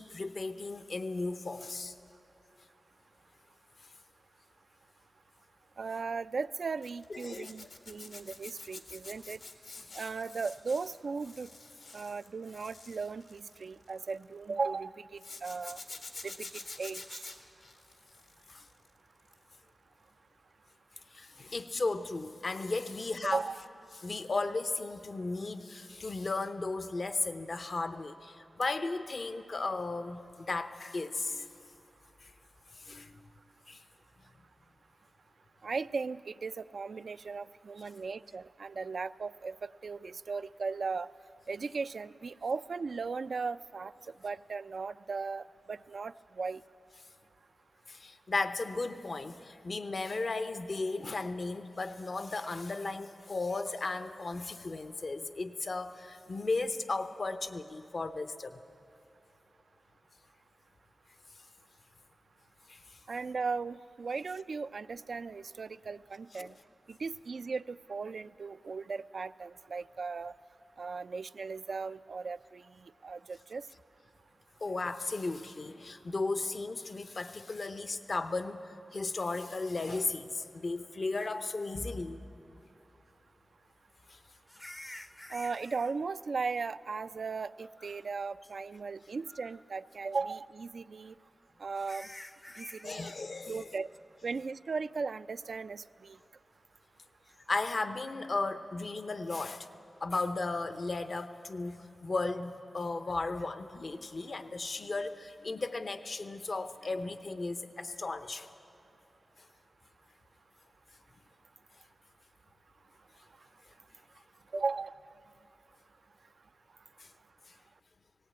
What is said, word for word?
repeating in new forms. Uh, that's a recurring theme in the history, isn't it? Uh, the those who do, uh, do not learn history as a doomed to repeat it, uh, repeat it age. It's so true, and yet we have we always seem to need to learn those lessons the hard way. Why do you think um, that is? I think it is a combination of human nature and a lack of effective historical uh, education. We often learn the facts, but uh, not the but not why. That's a good point. We memorize dates and names, but not the underlying cause and consequences. It's a missed opportunity for wisdom. And uh, why don't you understand the historical content? It is easier to fall into older patterns like uh, uh, nationalism or a pre-judges. Oh, absolutely. Those seems to be particularly stubborn historical legacies. They flare up so easily. Uh, it almost like uh, as a, if they're a primal instinct that can be easily uh, easily exploited when historical understanding is weak. I have been uh, reading a lot about the lead up to World uh, War One lately, and the sheer interconnections of everything is astonishing.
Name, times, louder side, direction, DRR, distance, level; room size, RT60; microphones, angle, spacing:
voice 1, 0.0-1.9 3.8-3.9 7.1-7.5 9.9-10.0 18.5-18.7 21.1-23.4 24.0-31.5 32.2-32.3 32.7-33.2 33.7-33.8 47.9-58.6 62.7-63.0 66.3-66.5 74.6-82.2 84.1-84.2 92.8-93.7 97.5-99.7 100.0-108.5 117.0-117.1, left 3 dB, 60° left, 9 dB, 0.8 m, -35 dB
voice 2, 5.8-9.4 9.9-11.5 11.9-15.8 16.2-17.3 23.2-23.6 35.6-41.1 41.5-43.9 44.2-46.6 63.1-66.5 66.9-70.3 70.8-72.6 73.0-73.7 85.3-91.1 91.6-92.1 92.6-93.1 93.5-93.9 94.2-96.2 114.5-114.9, right 4 dB, 75° right, 13 dB, 0.4 m, -37 dB
Zipper (clothing), 6.8-14.2 15.2-18.9 19.2-19.6 21.9-22.0 22.3-22.4, left 3 dB, 85° left, 1.7 m, -48 dB
sound 1, 84.5-85.9 87.6-88.1 88.4-88.5 89.2-89.7 91.1-91.2 91.8-93.2 97.3-97.5, left 1 dB, 20° left, 0.6 m, -49 dB
18.0 x 17.5 x 8.7 m, 2.8 s
cardioid pair, 50°, 0 cm